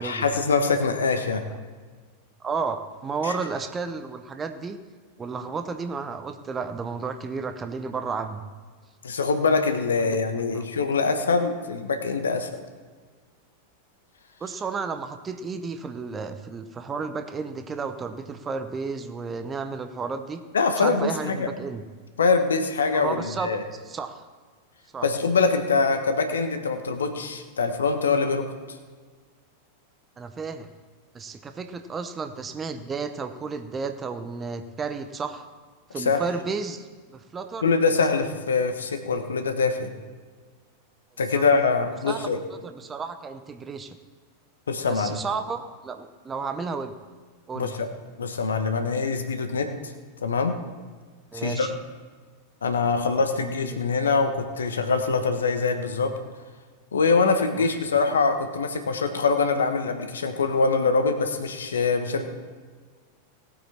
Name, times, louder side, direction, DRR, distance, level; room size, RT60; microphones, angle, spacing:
voice 1, 0.0-1.4 3.2-3.3 9.0-12.5 20.5-21.5 22.2-23.6 25.0-28.5 36.0-36.2 37.6-39.9 41.2-42.4 44.7-45.1 47.5-47.9 48.2-49.7 50.2-50.6 51.3-51.7 52.6-56.1 56.9-62.2, left 4 dB, 70° left, 7 dB, 1.2 m, -24 dB
voice 2, 2.4-4.8 5.2-8.4 10.0-10.2 10.5-10.6 14.4-20.4 20.8-21.8 22.9-24.2 24.9-25.1 30.2-30.7 31.1-35.4 35.9-37.7 41.3-41.4 42.1-44.0 44.9-46.9 47.5-47.8 51.3-51.7 53.7-53.8 57.6-57.7, right 4 dB, 20° right, 9 dB, 0.9 m, -32 dB
18.5 x 8.5 x 4.3 m, 1.5 s
figure-of-eight pair, 90°, 0 cm